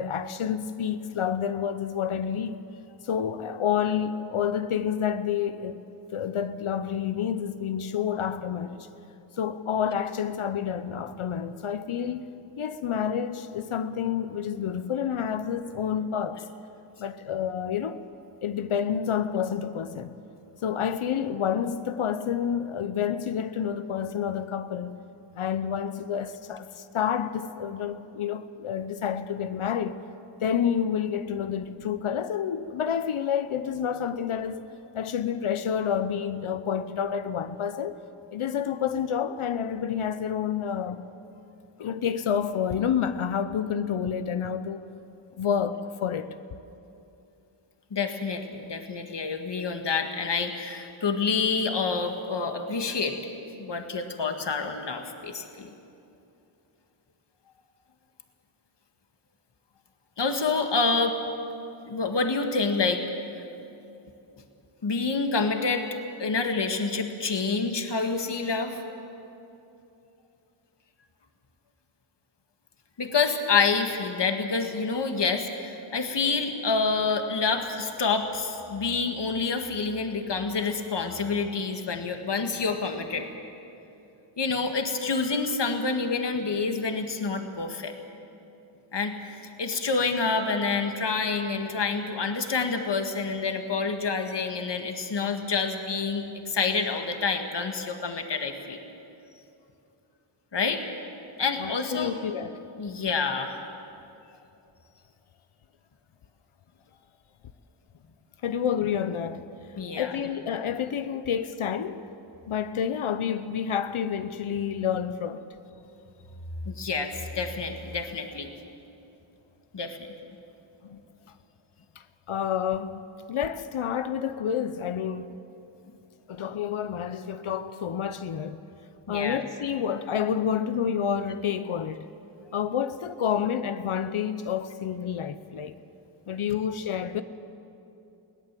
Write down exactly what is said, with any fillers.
Action speaks louder than words is what I believe. So uh, all all the things that they th- that love really needs is being shown after marriage. So all actions are be done after marriage. So I feel yes, marriage is something which is beautiful and has its own perks, but uh, you know it depends on person to person. So I feel once the person uh, once you get to know the person or the couple, and once you guys st- start this, uh, you know uh, decided to get married, then you will get to know the true colors. And but I feel like it is not something that is that should be pressured or be uh, pointed out at one person. It is a two person job, and everybody has their own uh, you know takes off uh, you know ma- how to control it and how to work for it. Definitely, definitely, I agree on that, and I totally uh, uh, appreciate what your thoughts are on love, basically. Also, uh, wh- what do you think? Like, being committed in a relationship change how you see love? Because I feel that, because you know, yes, I feel uh, love stops being only a feeling and becomes a responsibilities when you're once you're committed. You know, it's choosing someone even on days when it's not perfect, and it's showing up and then trying and trying to understand the person and then apologizing, and then it's not just being excited all the time once you're committed, I feel, right? And also, Absolutely right. yeah, I do agree on that. I yeah, feel uh, everything takes time, but uh, yeah, we we have to eventually learn from it. yes, definitely, definitely, definitely. Uh, let's start with a quiz. I mean, we're talking about marriage, we have talked so much here. Uh, Yeah. let's see what I would want to know your take on it. Uh, what's the common advantage of single life? Like, do you share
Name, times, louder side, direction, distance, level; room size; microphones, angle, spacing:
voice 1, 0.0-2.6 3.0-5.8 6.1-8.9 9.4-16.4 17.0-18.0 18.4-20.2 20.6-25.0 25.4-30.0 30.4-37.9 38.3-41.0 41.8-44.9 45.4-46.3 101.6-102.6 108.4-109.5 110.0-112.1 112.5-115.4 120.8-121.0 122.3-125.4 126.3-128.6 129.1-132.1 132.5-135.8 136.3-137.2, left 8 dB, 80° left, 0.9 m, -29 dB
voice 2, 47.9-53.2 53.6-55.7 60.2-61.2 61.9-63.0 64.8-65.9 66.2-68.8 73.0-83.3 84.4-87.9 88.9-89.1 89.6-98.8 100.5-100.8 101.4-102.1 102.8-103.6 109.8-110.1 116.7-118.5 119.7-120.1 129.1-129.4, left 4 dB, 55° left, 1.8 m, -27 dB
21.0 x 17.5 x 7.5 m
wide cardioid pair, 90°, 49 cm